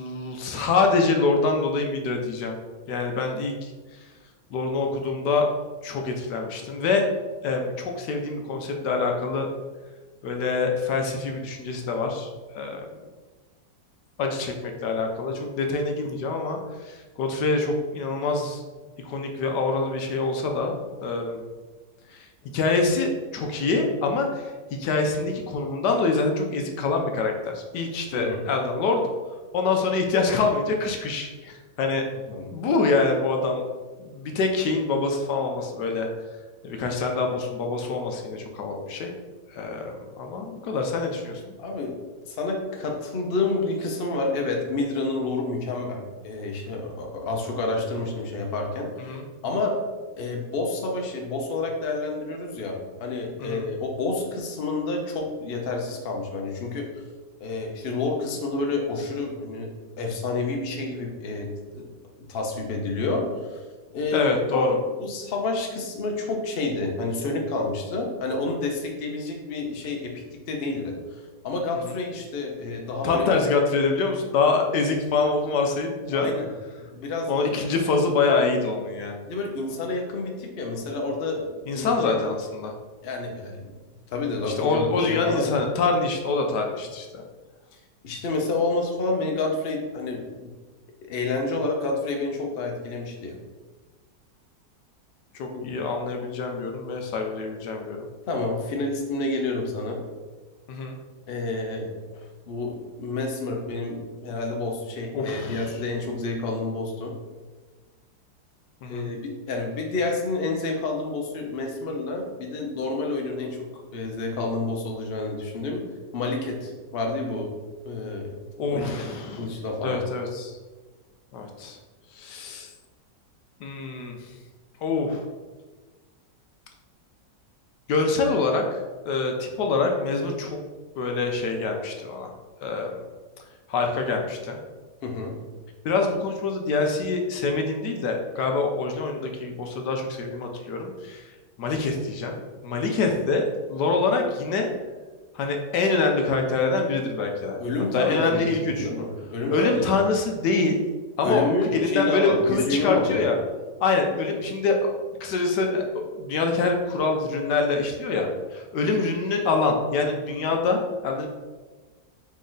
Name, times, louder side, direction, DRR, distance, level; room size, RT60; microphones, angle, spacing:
voice 1, 0.0-2.6 2.9-3.7 4.5-5.5 5.8-7.0 7.4-9.5 10.2-12.3 12.5-12.9 14.2-18.6 19.0-20.7 21.0-21.4 22.1-22.2 22.5-24.5 24.8-29.0 29.5-33.6 34.0-36.1 36.6-39.1 39.5-41.4 49.0-49.2 53.4-53.7 64.1-64.7 73.0-76.3 77.3-79.2 81.7-82.7 84.6-87.2 95.3-98.1 100.7-101.0 105.1-105.7 108.8-109.1 118.6-119.4 119.8-120.6 121.3-121.8 122.1-122.7 123.6-124.2 124.8-125.2 127.9-130.6 131.0-132.3 132.6-133.0 133.7-134.6 135.8-141.3 141.6-143.4 143.7-144.7 145.3-147.6 147.9-148.9 149.5-150.8 151.2-153.4 153.8-154.9 155.2-155.8 156.1-161.3, left 4 dB, 75° left, 3 dB, 1.2 m, -25 dB
voice 2, 41.6-41.9 42.3-49.2 49.4-49.7 50.2-56.9 57.4-59.7 60.0-61.5 61.7-61.8 62.3-63.6 63.9-73.3 76.1-76.5 76.8-77.7 79.3-82.1 83.0-83.7 84.1-85.5 88.0-90.5 91.0-93.3 95.5-95.8 98.3-100.0 101.3-107.1 108.9-115.8 116.1-117.5 117.8-118.4 118.7-119.0 119.4-120.0 135.0-135.3 147.6-149.8 151.2-153.3, left 3 dB, 60° left, 1 dB, 0.6 m, -29 dB
4.3 x 3.1 x 3.8 m, 1.3 s
omnidirectional pair, 1.9 m